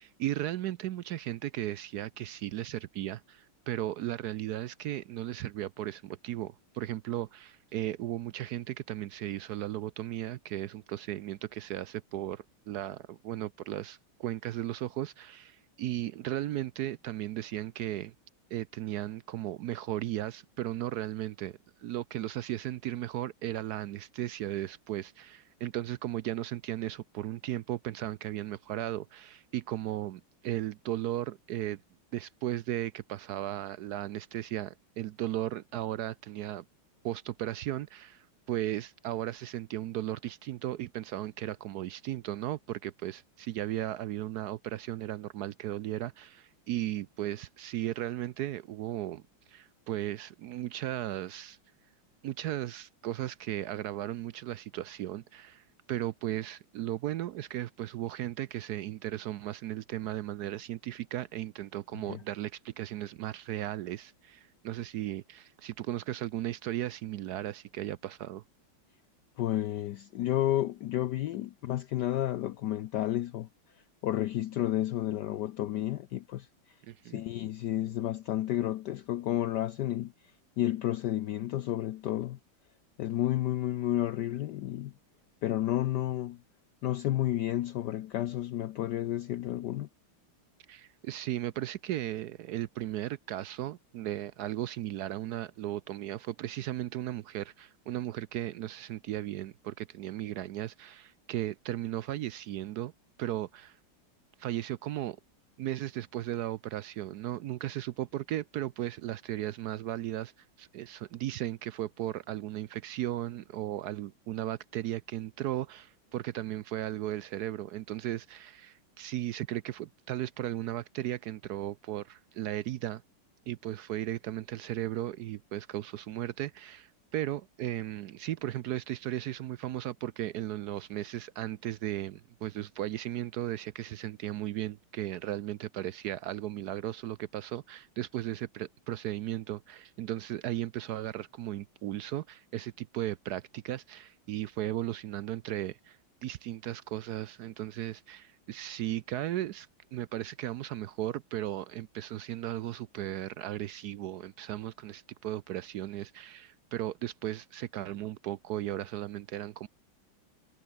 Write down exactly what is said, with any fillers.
Y realmente hay mucha gente que decía que sí le servía, pero la realidad es que no le servía por ese motivo. Por ejemplo, eh, hubo mucha gente que también se hizo la lobotomía, que es un procedimiento que se hace por la, bueno, por las cuencas de los ojos, y realmente también decían que eh, tenían como mejorías, pero no realmente. Lo que los hacía sentir mejor era la anestesia de después. Entonces, como ya no sentían eso por un tiempo, pensaban que habían mejorado. Y como el dolor, eh, después de que pasaba la anestesia, el dolor ahora tenía postoperación, pues ahora se sentía un dolor distinto y pensaban que era como distinto, ¿no? Porque pues si ya había habido una operación era normal que doliera y pues sí realmente hubo pues muchas muchas cosas que agravaron mucho la situación, pero pues lo bueno es que después hubo gente que se interesó más en el tema de manera científica e intentó como Ya. darle explicaciones más reales. No sé si si tú conozcas alguna historia similar así que haya pasado. Pues yo, yo vi más que nada documentales o, o registro de eso de la lobotomía y pues Ujú. sí, sí es bastante grotesco cómo lo hacen y, y el procedimiento sobre todo. Es muy, muy, muy, muy horrible y pero no, no, no sé muy bien sobre casos, ¿me podrías decir de alguno? Sí, me parece que el primer caso de algo similar a una lobotomía fue precisamente una mujer, una mujer que no se sentía bien porque tenía migrañas, que terminó falleciendo, pero falleció como meses después de la operación, ¿no? Nunca se supo por qué, pero pues las teorías más válidas eh, so- dicen que fue por alguna infección o alguna bacteria que entró, porque también fue algo del cerebro. Entonces, sí, se cree que fue tal vez por alguna bacteria que entró por la herida y pues fue directamente al cerebro y pues causó su muerte. Pero em, sí, por ejemplo, esta historia se hizo muy famosa porque en lo- los meses antes de, pues, de su fallecimiento decía que se sentía muy bien, que realmente parecía algo milagroso lo que pasó después de ese pre- procedimiento. Entonces ahí empezó a agarrar como impulso ese tipo de prácticas y fue evolucionando entre distintas cosas. Entonces, sí, cada vez me parece que vamos a mejor, pero empezó siendo algo súper agresivo. Empezamos con ese tipo de operaciones pero después se calmó un poco y ahora solamente eran como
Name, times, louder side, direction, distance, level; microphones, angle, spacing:
voice 1, 0.0-18.1 18.5-31.8 32.1-36.6 37.0-49.2 49.5-51.6 52.2-68.4 76.9-77.2 90.7-102.9 103.2-103.8 104.4-105.2 105.6-123.0 123.5-159.7, right 13 dB, 75° right, 0.9 m, -36 dB
voice 2, 69.4-73.5 74.0-76.8 77.0-80.1 80.6-82.4 83.0-84.9 85.4-86.4 86.8-89.9, left 13 dB, 70° left, 1.1 m, -31 dB
omnidirectional pair, 2.3 m